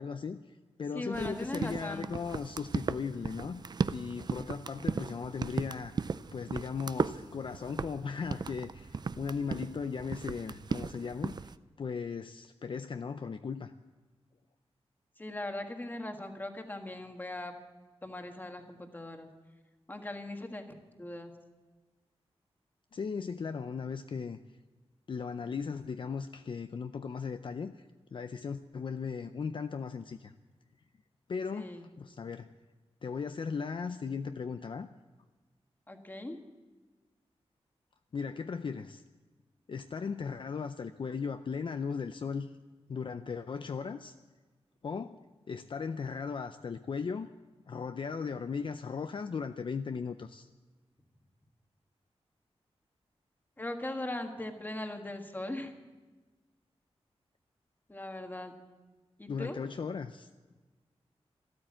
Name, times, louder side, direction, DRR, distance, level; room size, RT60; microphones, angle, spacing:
voice 1, 0.0-5.9 6.3-11.5 11.8-13.7 22.9-24.4 25.1-27.8 28.1-30.3 31.3-32.5 33.0-34.9 38.1-39.0 39.7-42.5 42.9-44.1 44.8-45.2 45.5-47.3 47.7-50.5 59.3-60.3, left 5 dB, 50° left, 9 dB, 0.5 m, -37 dB
voice 2, 0.9-2.1 15.2-17.5 18.0-19.3 19.9-20.6 21.0-21.3 31.5-31.8 35.9-36.4 53.6-55.7 57.9-58.5 59.2-59.6, left 1 dB, 15° left, 5 dB, 1.5 m, -39 dB
sound 1, 1.1-11.6, right 5 dB, 40° right, 0.4 m, -37 dB
13.0 x 12.5 x 7.5 m, 1.3 s
wide cardioid pair, 130°, 11 cm